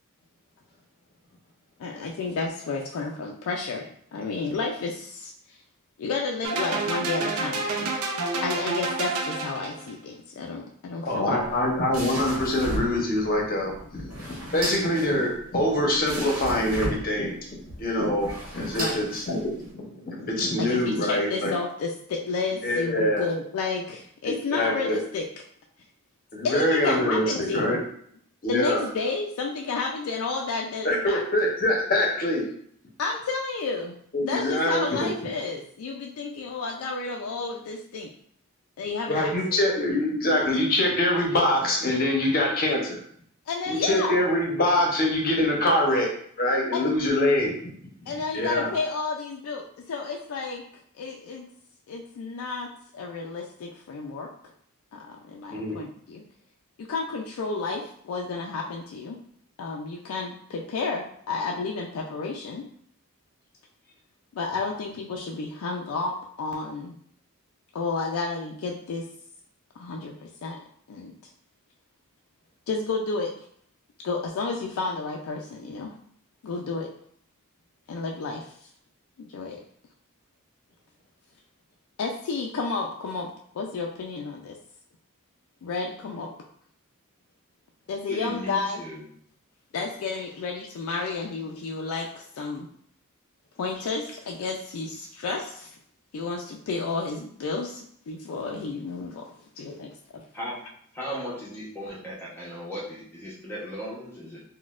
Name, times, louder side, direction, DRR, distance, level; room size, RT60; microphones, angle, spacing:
voice 1, 1.8-5.3 6.0-7.9 8.4-11.4 18.8-19.0 20.6-25.3 26.4-27.8 28.5-31.2 33.0-34.0 34.2-38.1 38.8-39.6 43.5-44.2 46.7-46.9 48.1-50.6 51.0-51.5 51.9-52.7 52.9-54.3 54.9-56.2 56.8-59.2 59.6-62.7 64.3-66.9 67.7-69.1 69.8-70.6 70.9-71.1 72.7-73.4 74.0-76.0 76.4-76.9 77.9-78.5 79.2-79.6 82.0-83.3 83.5-84.6 85.6-86.3 87.9-88.8 89.7-92.7 93.6-95.7 96.1-99.3 99.6-99.9, left 4 dB, 70° left, 0 dB, 0.3 m, -31 dB
sound 1, 6.4-9.9, right 3 dB, 90° right, 0.5 m, -29 dB
voice 2, 11.1-17.4 17.8-21.5 22.6-23.2 24.3-25.0 26.3-27.3 27.5-27.8 28.4-28.8 30.8-32.5 34.1-35.1 39.1-43.0 43.7-46.1 46.4-47.7 48.0-48.7 55.5-55.8, left 1 dB, 40° left, 0 dB, 0.8 m, -24 dB
sound 2, 11.4-19.7, equal, 75° right, 1.0 m, -35 dB
voice 3, 88.1-89.0 100.3-100.6 100.9-104.4, equal, 10° left, -7 dB, 0.8 m, -36 dB
3.9 x 2.2 x 2.4 m, 0.63 s
head